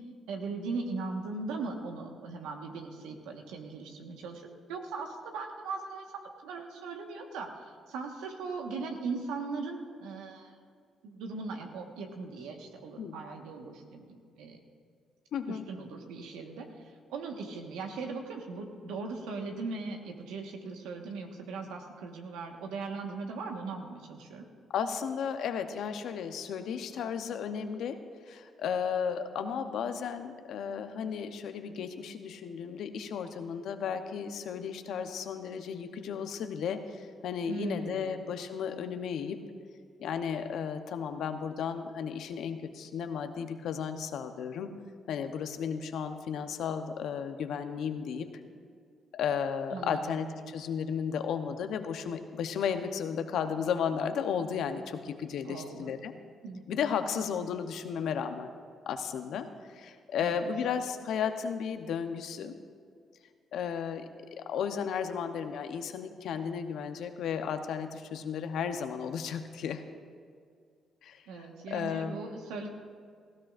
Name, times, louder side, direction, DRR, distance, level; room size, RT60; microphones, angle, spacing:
voice 1, 0.3-7.5 7.9-10.5 11.0-14.6 15.5-16.7 17.1-24.4 37.5-38.1 49.7-50.2 55.4-56.0 56.4-56.6 60.2-60.4 71.3-72.7, right 4 dB, 85° right, 3 dB, 1.4 m, -39 dB
voice 2, 15.3-15.6 24.7-28.0 28.3-39.4 40.0-44.7 45.1-48.3 49.1-56.1 56.7-58.5 58.9-62.6 63.5-69.8 71.0-72.2, left 7 dB, 75° left, 8 dB, 0.8 m, -34 dB
17.5 x 16.0 x 2.5 m, 2.1 s
supercardioid pair, 60°, 0 cm